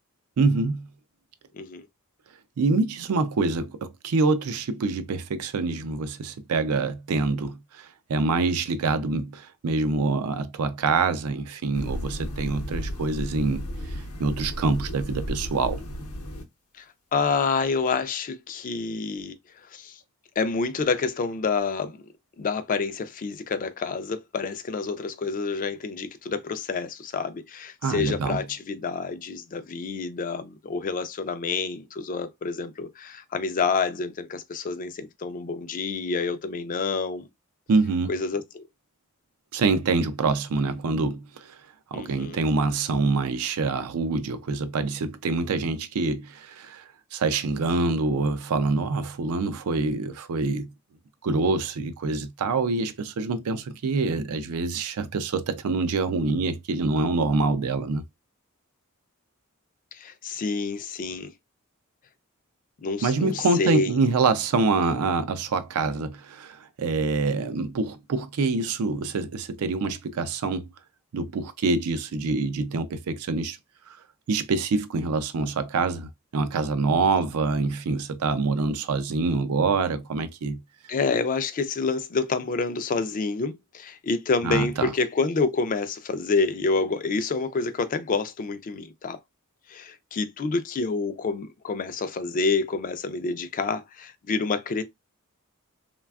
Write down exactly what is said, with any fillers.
Uhum. Uhum. E me diz uma coisa, que outros tipos de perfeccionismo você se pega tendo? É mais ligado mesmo à tua casa, enfim, ou você tem outras coisas em em outros campos da vida pessoal? Ah, eu acho que é muito da questão da da aparência física da casa, parece que nas outras coisas eu já entendi que tudo é processo, sabe. Ah, Seja para legal. atividades da vida, ou relacionamentos, ou, por exemplo, amizades, eu entendo que as pessoas nem sempre estão num bom dia, eu também não, Uhum. coisas assim. Você entende o próximo, né, quando alguém tem Uhum. uma ação mais, ah, rude ou coisa parecida, porque tem muita gente que sai xingando ou falando: "Ah, fulano foi foi grosso e coisa e tal", e as pessoas não pensam que, às vezes, a pessoa tá tendo um dia ruim e aquele não é o normal dela, né. Sim, sim. Não Mas s não me conta em sei. em relação à à à sua casa, eh, por por que isso você você teria uma explicação do porquê disso, de de ter um perfeccionismo específico em relação à sua casa? É uma casa nova, enfim, você tá morando sozinho agora, como é que É, eu acho que esse lance de eu estar morando sozinho, e ah, também tá. porque quando eu começo a fazer e eu ago isso é uma coisa que eu até gosto muito em mim, tá, que tudo que eu com começo a fazer, começo a me dedicar, vira uma cre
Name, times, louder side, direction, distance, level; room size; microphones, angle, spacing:
voice 1, 0.4-0.9 2.6-13.6 13.9-15.8 27.8-28.4 37.7-38.1 39.5-41.6 41.9-46.8 47.1-50.7 51.2-58.0 63.0-70.7 71.1-73.6 74.3-80.6 84.4-84.9, right 3 dB, 80° right, 0.4 m, -25 dB
voice 2, 1.5-1.9 16.8-16.9 17.1-19.4 19.7-20.0 20.4-22.0 22.4-37.3 38.1-38.7 41.9-42.4 59.9-61.3 62.8-63.9 80.9-89.2 89.7-94.8, left 4 dB, 35° left, 0.3 m, -28 dB
sound 1, 11.7-16.4, equal, 75° left, 0.7 m, -33 dB
3.2 x 2.2 x 2.3 m
head